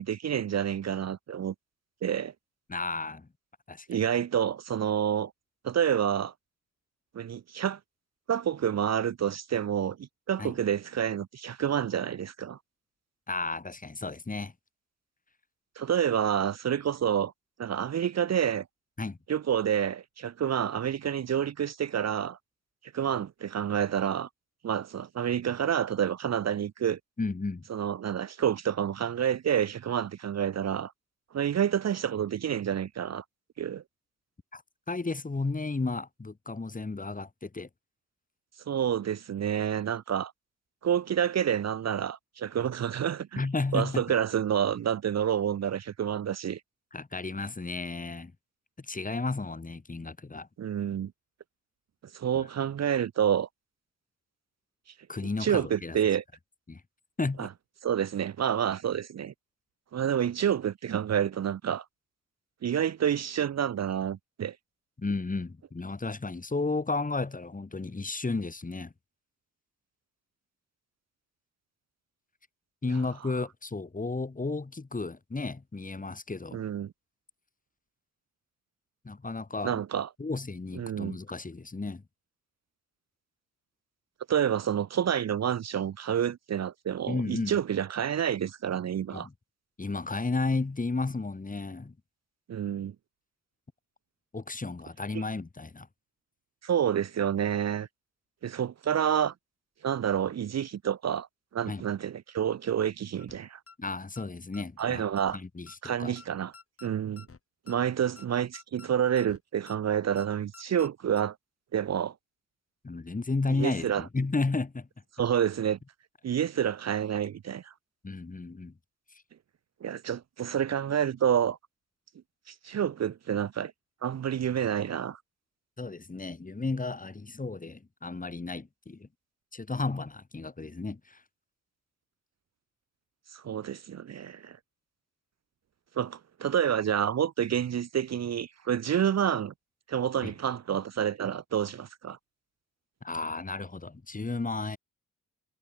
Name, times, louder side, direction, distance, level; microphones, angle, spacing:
voice 1, 0.0-1.5 2.0-2.3 3.9-5.3 5.6-6.3 7.1-7.8 8.3-12.6 15.8-17.3 17.6-18.7 19.3-22.4 22.9-24.3 24.6-27.0 27.7-30.9 31.3-33.2 33.6-33.8 38.7-40.3 40.8-43.4 43.7-46.6 50.6-51.1 52.1-53.5 55.4-56.2 57.4-57.5 57.8-59.3 59.9-61.8 62.6-64.6 76.5-76.9 79.6-80.1 80.7-81.2 84.3-89.3 92.5-92.9 96.6-97.9 98.4-99.3 99.8-101.3 101.5-103.6 104.8-105.4 105.8-106.5 106.8-107.3 107.7-111.3 111.7-112.1 113.6-114.1 115.2-115.8 116.2-117.7 119.8-121.6 122.5-123.7 124.0-125.2 133.3-134.6 136.0-139.5 139.9-142.2, right 9 dB, 50° right, 0.9 m, -28 dB
voice 2, 2.7-3.3 3.7-3.9 10.4-10.5 13.3-14.5 19.0-19.2 27.2-27.6 34.5-34.6 34.9-37.7 43.4-44.0 46.9-48.3 48.8-50.5 52.4-52.5 55.1-56.0 56.7-56.8 57.2-57.5 65.0-68.9 72.8-76.6 79.0-79.8 80.2-82.0 87.1-87.6 89.1-89.3 89.8-91.9 94.3-95.9 101.7-101.8 103.8-105.0 105.3-106.1 112.8-114.9 118.0-118.7 125.8-129.1 129.5-131.2 140.2-140.3 143.0-144.8, left 3 dB, 25° left, 2.1 m, -33 dB
sound 1, 103.2-103.4 103.7-103.8 104.2-104.3 104.5-104.9 105.2-105.4 105.7-105.8 106.2-106.3 106.5-106.9 107.2-107.4 107.7-107.8 108.2-108.3 108.5-108.9 109.2-109.4 109.7-109.8 110.2-110.3 110.5-110.9 111.2-111.3, left 4 dB, 40° left, 6.9 m, -50 dB
supercardioid pair, 50°, 33 cm